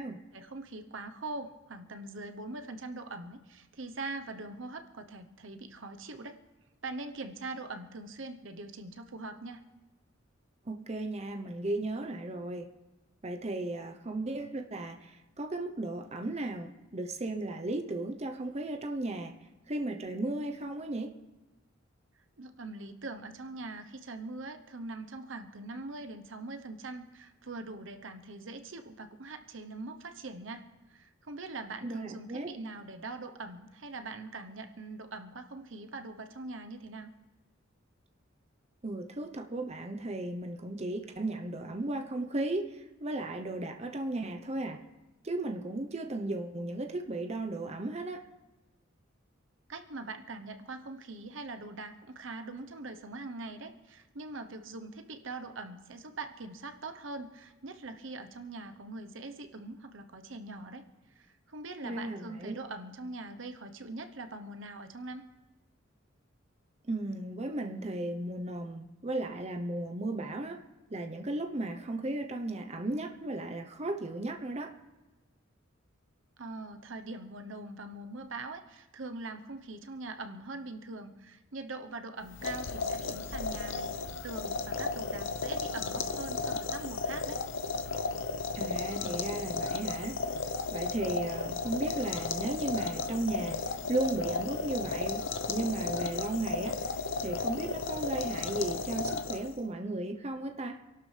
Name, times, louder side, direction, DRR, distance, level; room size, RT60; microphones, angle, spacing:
voice 1, 0.3-6.4 6.8-9.6 22.4-37.1 49.7-60.8 61.1-65.3 76.4-83.9 84.2-87.4, right 2 dB, 70° right, 7 dB, 1.0 m, -42 dB
voice 2, 10.7-12.7 13.2-19.3 19.7-21.1 31.8-32.5 38.8-44.8 45.2-48.3 61.8-62.6 66.9-70.6 70.9-74.8 88.5-90.2 90.7-100.8, right 2 dB, 35° right, 4 dB, 0.9 m, -35 dB
sound 1, 82.3-99.7, left 4 dB, 65° left, 0.9 m, -34 dB
26.5 x 12.0 x 3.4 m, 1.1 s
head